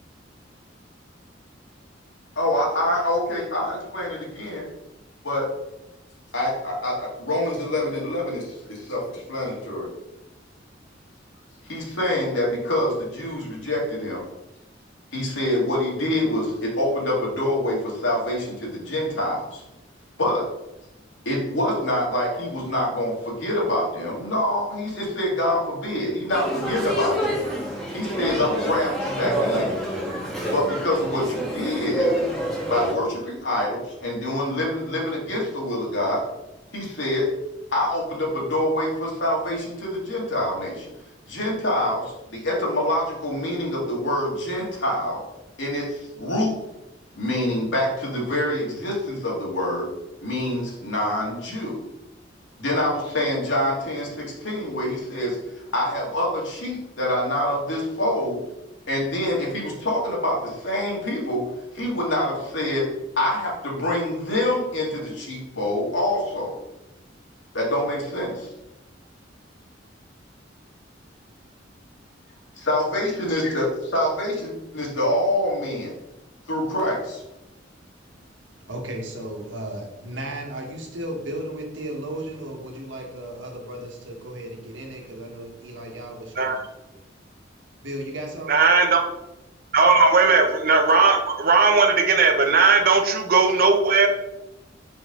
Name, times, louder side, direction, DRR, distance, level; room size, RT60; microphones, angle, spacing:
voice 1, 2.4-4.7 5.2-5.5 6.3-9.9 11.7-14.2 15.1-19.6 20.2-20.5 21.3-27.4 27.9-29.7 30.5-32.1 32.7-36.2 36.7-37.3 37.7-40.9 41.3-45.2 45.6-46.5 47.2-49.9 50.2-51.8 52.6-55.4 55.7-58.4 58.9-61.4 61.7-62.9 63.2-66.5 67.5-68.5 72.6-75.9 76.5-77.2, left 1 dB, 90° left, -3 dB, 2.2 m, -25 dB
sound 1, 26.3-32.9, equal, 5° left, 1.4 m, -27 dB
voice 2, 78.6-86.6 86.9-87.0 87.8-88.5, right 1 dB, 90° right, 1 dB, 1.4 m, -35 dB
voice 3, 88.5-88.9 89.7-94.1, right 4 dB, 55° right, 4 dB, 0.8 m, -17 dB
5.4 x 5.0 x 3.8 m, 0.94 s
head